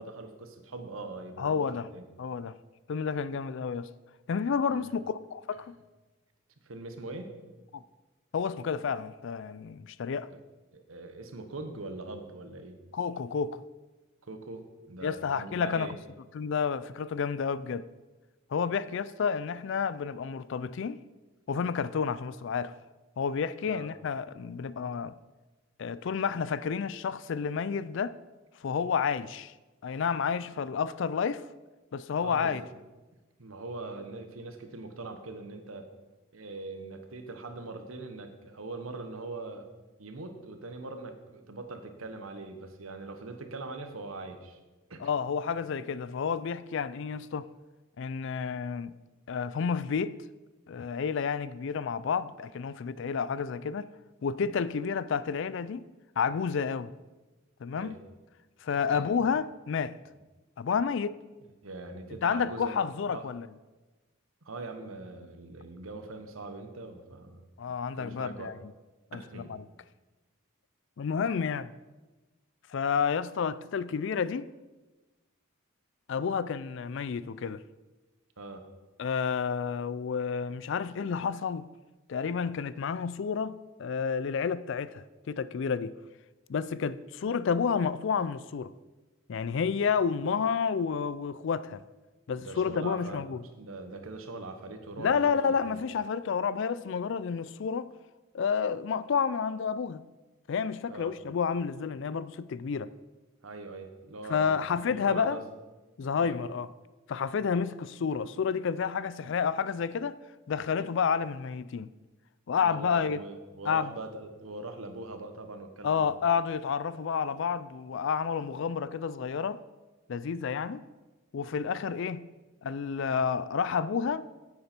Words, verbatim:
دخلوا في قصة حب، اه يبقى ده هو فيلم ده تاني. هو ده الفيلم ده كان جامد قوي يا اسطى. كان في فيلم برضه اسمه كوكو، فاكره؟ فيلم اسمه ايه؟ كوكو. هو اسمه كده فعلا، ده يعني مش تريقه. آه، اسمه كوج ولا اب ولا ايه؟ كوكو كوكو. كوكو يا اسطى ده هحكي فيلم لك انا قصه ايه؟ الفيلم ده، فكرته جامده قوي بجد. هو بيحكي يا اسطى ان احنا بنبقى مرتبطين. هو فيلم كرتون عشان بس تبقى عارف. هو بيحكي ان اه. احنا بنبقى آه، طول ما احنا فاكرين الشخص اللي ميت ده فهو عايش. اي نعم عايش في الافتر لايف، بس هو اه عايش. ما ما هو إن في ناس كتير مقتنعة بكده ان انت آه، انك تقتل حد مرتين، انك اول مرة ان هو يموت، وتاني مرة انك تبطل تتكلم عليه، بس يعني لو فضلت تتكلم عليه فهو عايش. اه هو حاجه زي كده. فهو بيحكي عن ايه يا اسطى؟ ان آه، آه، فهم في بيت آه، عيله يعني كبيره مع بعض، اكنهم في بيت عيله او حاجه زي كده. والتيتا الكبيره بتاعت العيله دي عجوزه قوي. تمام. ايوه. فابوها مات. ابوها ميت. يعني انت تيتا عندك كحه في عجوزة. زورك ولا ايه؟ اه يا عم، الجو فاهم صعب انت، اه عندك فكل شوية برد يعني. كحة. الف سلام عليك. المهم يعني، فيا اسطى التيتا الكبيره دي ابوها كان ميت وكده. اه. آه ومش عارف ايه اللي حصل. تقريبا كانت معاها صورة آه للعيلة بتاعتها تيتا الكبيرة دي. بس كانت صورة ابوها مقطوعة من الصورة. يعني هي وامها و- واخواتها، بس ده صورة شغل ابوها مش عفاريت، موجودة. ده ده كده شغل عفاريت لا ورعب لا لا لا، ده. مفيش عفاريت او رعب، هي بس مجرد ان الصورة آه مقطوعة من عند ابوها. فهي مش فاكرة وش اه. ابوها عامل ازاي، لان هي برضه ست كبيرة. ايوه ايوه، اللي هو فحفيدها زهايمر بقى، قصدي. زهايمر اه. فحفيدها مسك الصورة الصورة دي كان فيها حاجة سحرية أو حاجة زي كده، دخلته بقى عالم الميتين. وقعد بقى اه يت... و- وراح قعد بقى وراح لابوها بقى طبعا والكلام اه ده. قعدوا يتعرفوا بقى على بعض، وعملوا مغامرة كده صغيرة لذيذة يعني. وفي الآخر إيه؟ ال... راح أبوها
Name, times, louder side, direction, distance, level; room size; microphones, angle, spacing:
voice 1, 0.0-2.0 4.7-4.9 6.6-7.3 10.3-10.4 10.7-12.8 14.2-16.0 23.6-23.9 32.2-32.7 33.4-35.9 36.3-39.6 40.0-44.6 44.9-45.1 57.7-58.0 58.7-59.0 61.6-62.8 63.1-63.3 64.4-67.4 68.0-68.5 69.1-69.5 78.4-78.6 92.3-95.8 100.9-101.1 103.4-105.5 106.2-106.4 112.5-116.1, right 2 dB, 80° right, 1.1 m, -42 dB
voice 2, 1.4-1.9 2.2-2.5 2.9-3.9 4.3-5.8 7.7-7.8 8.3-10.3 12.9-13.6 15.0-16.0 16.3-17.9 18.5-21.0 21.5-22.7 23.2-25.1 25.8-28.2 28.6-29.5 29.8-31.5 31.9-32.6 45.0-47.5 48.0-48.9 49.3-50.2 50.7-53.8 54.2-55.9 56.2-56.9 57.6-57.9 58.6-59.9 60.6-61.1 62.2-63.5 67.6-68.6 69.1-69.4 71.0-71.7 72.7-74.5 76.1-77.6 79.0-81.7 82.1-86.0 86.5-88.7 89.3-91.8 92.3-93.4 95.0-97.9 98.3-100.0 100.5-102.9 104.3-105.4 106.0-106.7 107.1-110.2 110.5-111.9 112.5-113.2 113.7-113.9 115.8-119.6 120.1-120.8 121.3-122.3 122.6-124.3, left 6 dB, 60° left, 0.4 m, -30 dB
9.8 x 8.6 x 4.4 m
head